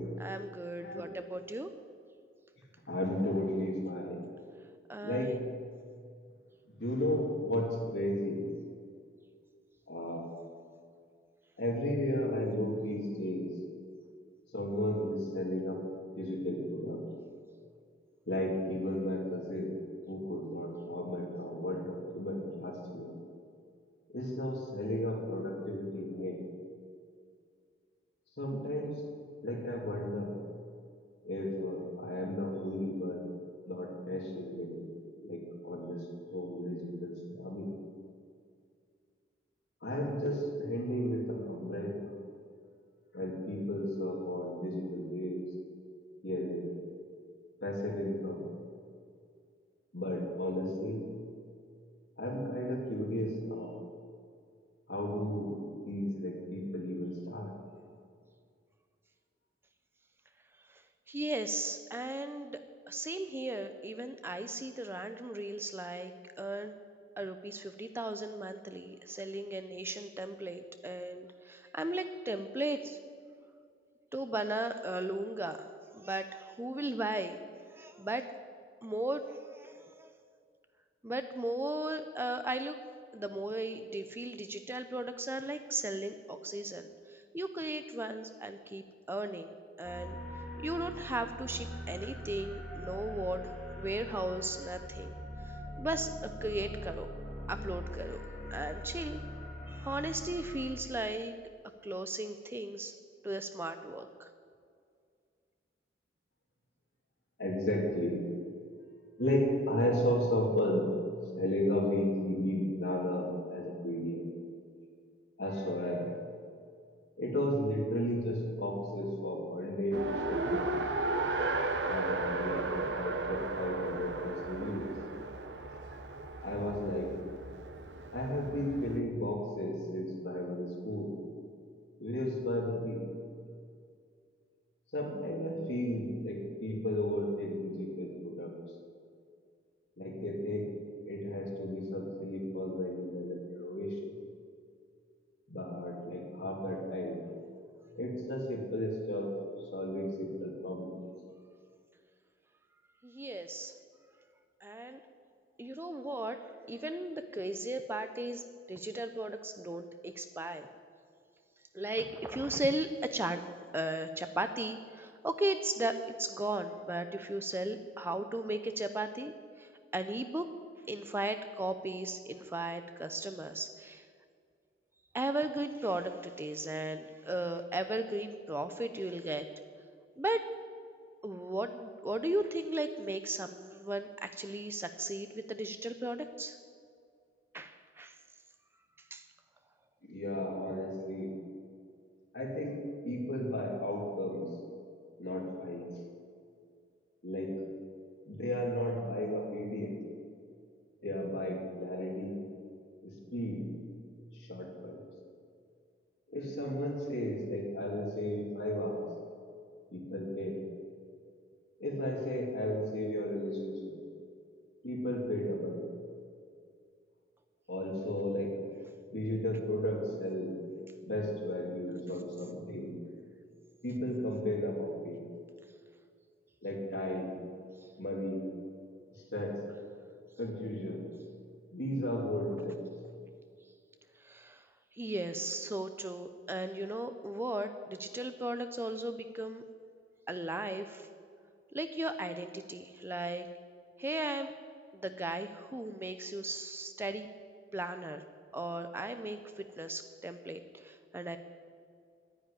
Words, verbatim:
I'm good. What about you? I'm totally fine. Uh, Like, do you know what's crazy? Uh, Everywhere I look these days, someone is selling a digital product. Like, even my cousin, who could not format a Word document last year, is now selling a productivity myth. Sometimes, like, I wonder if uh, I am the only one not cashing in, like, on this whole digital tsunami. I am just standing with an umbrella while people surf on digital waves, yelling passive income. But honestly, I'm kind of curious now. How do these like people even start? yes, and same here. Even I see the random reels like earn a rupees fifty thousand monthly selling a nation template, and I'm like templates to bana uh, lunga, but who will buy? But more, but more. Uh, I look the more I de- feel digital products are like selling oxygen. You create once and keep earning, and you don't have to ship anything, no word, warehouse, nothing. बस create करो, upload करो, and chill. Honesty feels like a closing things to the smart work. Exactly. Like I saw someone selling a weekly meal planner as a P D F. I swear, it was literally just boxes for Monday to Sunday and like a five five hundred plus reviews. I was like, I have been filling boxes since primary school. Where's my money? Sometimes I feel like people overthink digital products. Like they think it has to be some Silicon Valley level innovation. But like half the time, it's the simplest stuff solving simple problems. Yes, and you know what? Even the crazier part is digital products don't expire. Like if you sell a cha- uh, chapati, okay, it's the, it's gone. But if you sell how to make a chapati, an ebook, infinite copies, infinite customers, evergreen product it is, and uh, evergreen profit you will get. But what what do you think like makes someone actually succeed with the digital products? Yeah, honestly, I think people buy outcomes, not files. Like they are not buying a P D F, they are buying clarity, speed, shortcuts. If someone says like I will save you five hours, people pay. If I say I will save your relationship, people pay double. Also, like digital products sell best when you solve something people complain about daily, like time, money, stress, confusion. These are gold tips. Yes, so true. And you know what? Digital products also become alive like your identity. Like, hey, I'm the guy who makes you study planner, or I make fitness template, and I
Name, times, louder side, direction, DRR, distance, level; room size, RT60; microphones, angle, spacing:
voice 1, 0.2-1.7 4.9-5.4 61.1-62.6 62.9-66.1 66.4-66.8 67.2-73.0 74.1-77.4 77.7-78.2 78.8-80.1 81.0-82.8 83.1-90.2 90.6-95.1 95.4-97.1 97.5-98.2 98.5-99.2 99.7-101.3 101.8-102.9 103.2-104.3 153.0-153.7 154.6-155.0 155.6-158.4 158.7-160.7 161.7-163.4 163.7-169.3 169.6-170.5 170.9-174.0 175.1-179.5 180.2-180.4 181.2-186.5 187.5-188.1 189.1-189.3 234.2-234.6 234.9-239.6 240.3-241.1 241.7-243.5 244.0-244.5 244.9-247.3 247.7-248.2 248.5-251.4, right 1 dB, 15° right, 9 dB, 0.5 m, -37 dB
voice 2, 2.9-4.2 5.0-5.5 6.8-8.5 9.9-10.3 11.6-13.5 14.5-15.8 16.1-17.0 18.3-19.7 20.1-23.2 24.1-26.4 28.4-29.0 29.4-30.4 31.2-33.2 33.7-34.9 35.2-37.7 39.8-42.2 43.1-45.4 46.2-46.7 47.6-48.5 49.9-51.1 52.2-53.8 54.9-57.5 107.4-108.2 109.2-110.9 111.3-114.3 115.4-116.2 117.2-120.7 121.9-124.9 126.4-127.2 128.1-131.1 132.0-133.1 134.9-138.5 140.0-140.7 141.1-144.1 145.5-147.2 147.9-149.4 149.7-151.0 190.0-191.3 192.3-194.4 195.2-196.0 197.2-197.6 198.3-200.0 201.0-202.4 203.0-203.7 204.3-205.0 206.3-209.1 209.9-210.6 211.8-214.0 214.8-215.8 217.7-218.6 219.1-220.6 221.0-223.0 223.8-225.3 226.6-227.4 228.0-228.5 229.1-229.7 230.4-231.1 231.7-232.8, left 1 dB, 75° left, -1 dB, 2.9 m, -34 dB
sound 1, 89.8-100.7, equal, 5° left, 3.2 m, -43 dB
Race car auto racing, 119.9-129.0, right 2 dB, 80° right, 0.9 m, -35 dB
10.0 x 9.9 x 9.8 m, 2.2 s
head